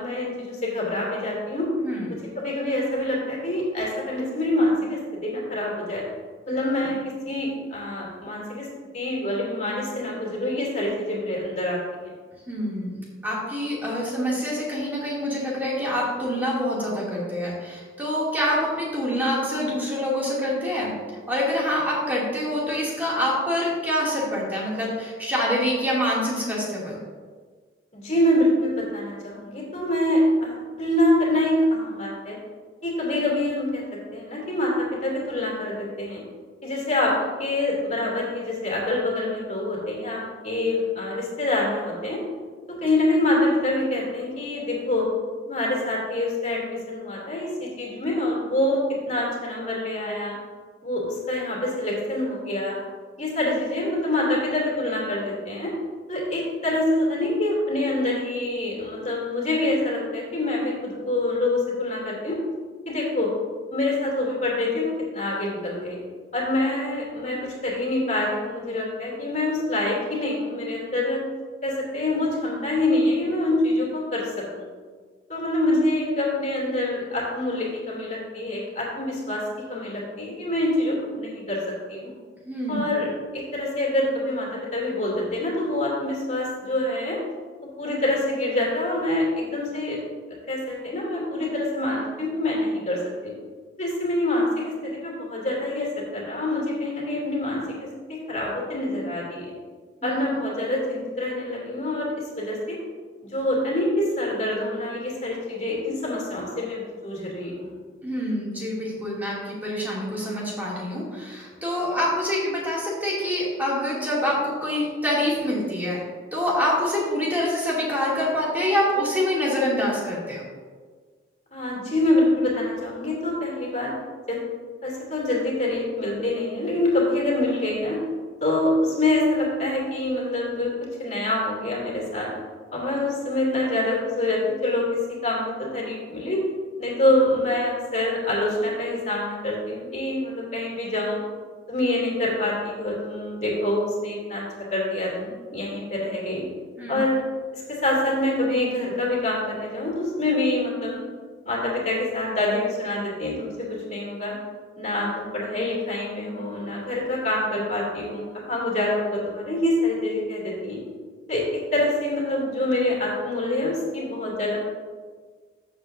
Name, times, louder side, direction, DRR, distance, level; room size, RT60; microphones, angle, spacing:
voice 1, 0.0-1.7 2.1-6.0 6.5-7.0 7.3-8.7 8.9-12.1 27.9-32.4 32.8-33.8 34.1-36.2 36.6-37.1 37.4-42.2 42.7-45.1 45.4-50.3 50.8-52.8 53.2-55.7 56.1-62.4 62.9-63.3 63.7-66.0 66.3-71.2 71.6-74.3 74.5-74.7 75.3-79.4 79.7-81.6 81.9-82.1 82.7-83.1 83.3-87.2 87.8-90.0 90.5-93.3 93.8-99.5 100.0-102.8 103.3-107.7 121.5-123.9 124.3-124.4 124.8-128.0 128.4-130.7 131.0-132.3 132.7-136.4 136.8-141.2 141.7-144.4 144.7-146.4 146.9-147.2 147.5-151.0 151.4-153.5 153.9-154.3 154.8-160.8 161.3-164.6, left 1 dB, 40° left, -3 dB, 2.8 m, -25 dB
voice 2, 12.5-13.0 13.2-20.9 21.3-27.0 82.5-82.8 100.0-100.1 108.0-116.0 116.3-120.4 146.8-147.0, left 1 dB, 10° right, -5 dB, 2.5 m, -26 dB
13.5 x 7.8 x 2.6 m, 1.5 s
head